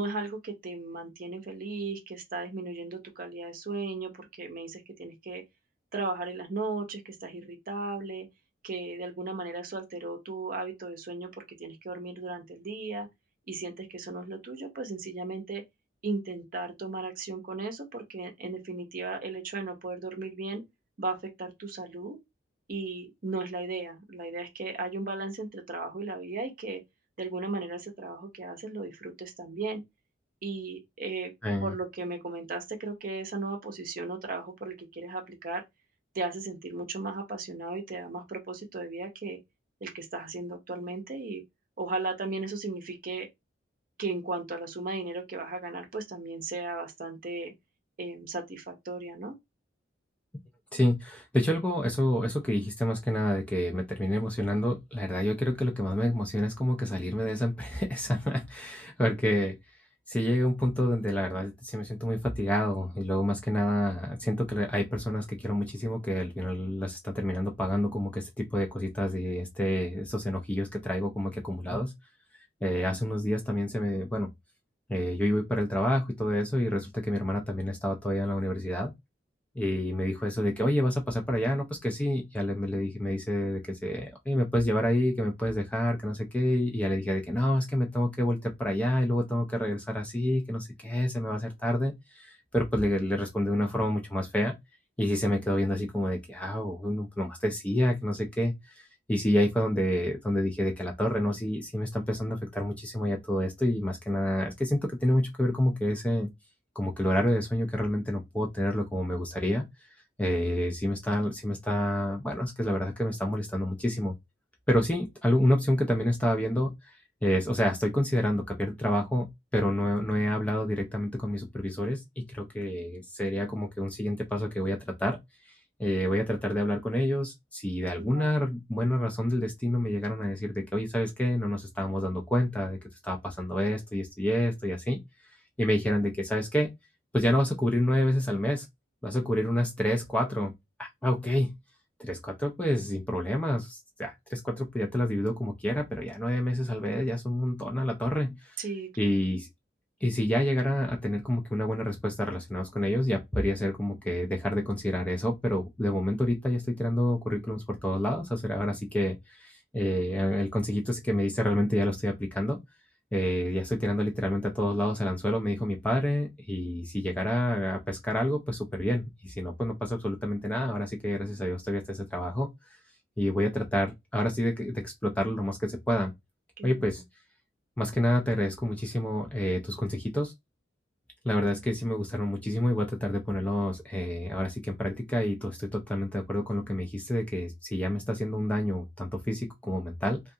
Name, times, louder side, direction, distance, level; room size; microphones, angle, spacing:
voice 1, 0.0-5.4 5.9-8.3 8.6-11.3 11.6-13.1 13.5-15.6 16.0-20.6 21.0-22.2 22.7-26.8 27.2-29.8 30.4-31.3 31.6-35.6 36.1-39.4 39.8-41.4 41.8-43.3 44.0-47.5 48.0-49.3 128.0-128.3 148.6-148.9 176.6-177.0, right 3 dB, 50° right, 0.7 m, -36 dB
voice 2, 50.7-59.6 60.1-71.9 72.6-74.3 74.9-78.9 79.6-94.5 95.0-106.3 106.8-109.6 110.2-114.2 114.7-116.9 117.2-119.3 119.5-125.2 125.8-132.8 133.0-135.0 135.6-136.7 137.1-138.7 139.0-140.5 140.8-141.6 142.0-148.6 149.0-149.5 150.0-162.6 163.1-172.5 173.2-176.1 176.6-177.0 177.8-180.3 181.2-190.2, left 1 dB, 5° left, 0.4 m, -28 dB
2.5 x 2.3 x 2.7 m
head